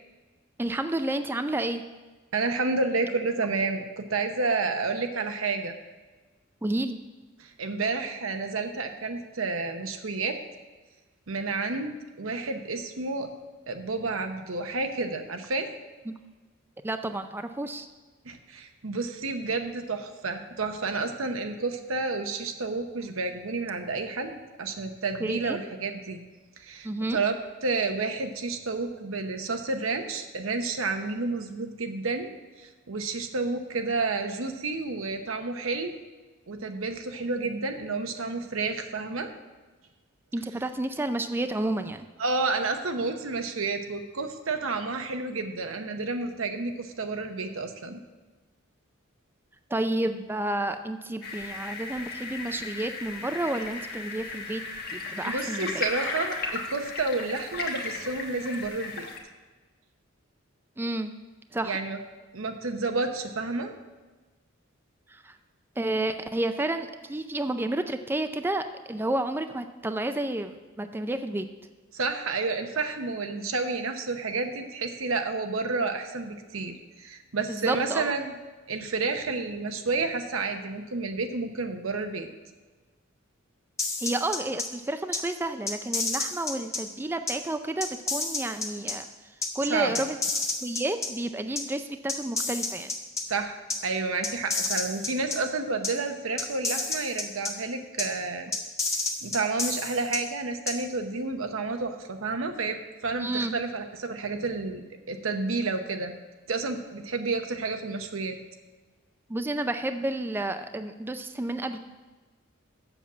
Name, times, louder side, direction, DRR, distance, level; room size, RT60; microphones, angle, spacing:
voice 1, 0.6-1.8 6.6-7.0 16.1-16.2 16.8-17.9 25.2-25.6 26.8-27.2 40.3-42.1 49.7-54.6 54.9-55.8 60.8-61.1 61.5-61.8 65.1-65.3 65.8-71.5 77.5-78.1 84.0-89.0 89.5-90.2 90.6-92.9 103.2-103.5 109.3-111.8, right 1 dB, 10° right, 8 dB, 0.4 m, -30 dB
voice 2, 2.3-5.7 7.4-10.4 11.3-13.3 13.7-15.7 18.2-26.2 26.6-32.3 32.6-35.9 36.5-39.3 42.2-48.0 55.2-59.1 61.6-62.0 62.3-63.7 71.9-78.3 78.7-82.3 89.6-90.0 93.2-93.6 93.8-98.5 99.2-102.8 103.0-106.1 106.5-108.4, right 3 dB, 90° right, 6 dB, 0.9 m, -30 dB
sound 1, 51.2-59.2, left 3 dB, 55° left, 1.2 m, -35 dB
sound 2, 83.8-84.6 85.1-85.2 85.7-86.8 87.3-87.4 87.8-88.9 89.4-89.5 89.9-91.1 91.6-91.7 92.1-93.2 93.7-93.8 94.2-95.4 95.8-95.9 96.4-97.5 98.0-98.1 98.5-100.2 100.7-100.8, left 3 dB, 15° left, 1.0 m, -29 dB
7.1 x 7.0 x 7.3 m, 1.3 s
head